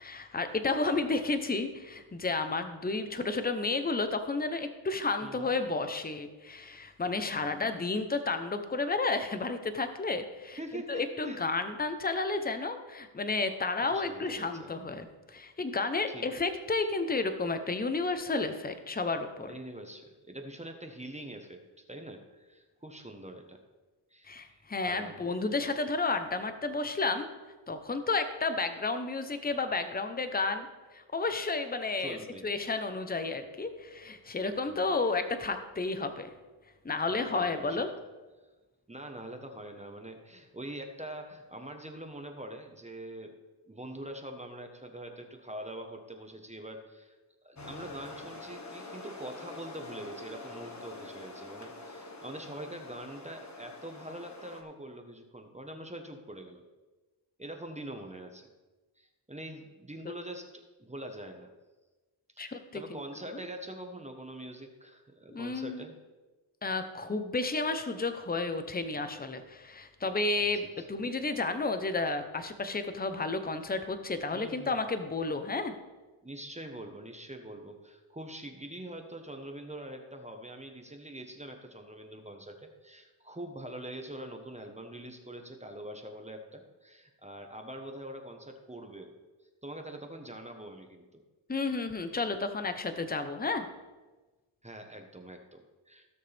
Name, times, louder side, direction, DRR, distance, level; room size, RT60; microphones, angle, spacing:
voice 1, 0.0-19.5 24.3-27.3 27.7-30.7 30.9-32.2 32.4-36.3 36.8-37.9 62.4-63.0 63.3-63.4 65.3-65.8 66.6-75.7 91.5-93.7, left 3 dB, 20° left, 8 dB, 1.0 m, -32 dB
voice 2, 5.2-5.6 7.3-7.8 10.6-11.4 13.8-14.7 16.1-16.3 19.5-21.6 21.9-23.6 24.1-25.3 32.0-32.5 34.7-34.9 37.1-37.8 38.9-43.3 43.7-47.2 47.4-56.6 57.4-58.5 59.0-61.5 62.4-66.0 74.3-74.8 76.2-89.1 89.6-91.2 94.6-96.1, right 1 dB, 15° right, 4 dB, 1.3 m, -44 dB
sound 1, 47.6-54.6, left 2 dB, 35° left, 1.5 m, -45 dB
17.5 x 6.5 x 3.5 m, 1.2 s
cardioid pair, 70°, 48 cm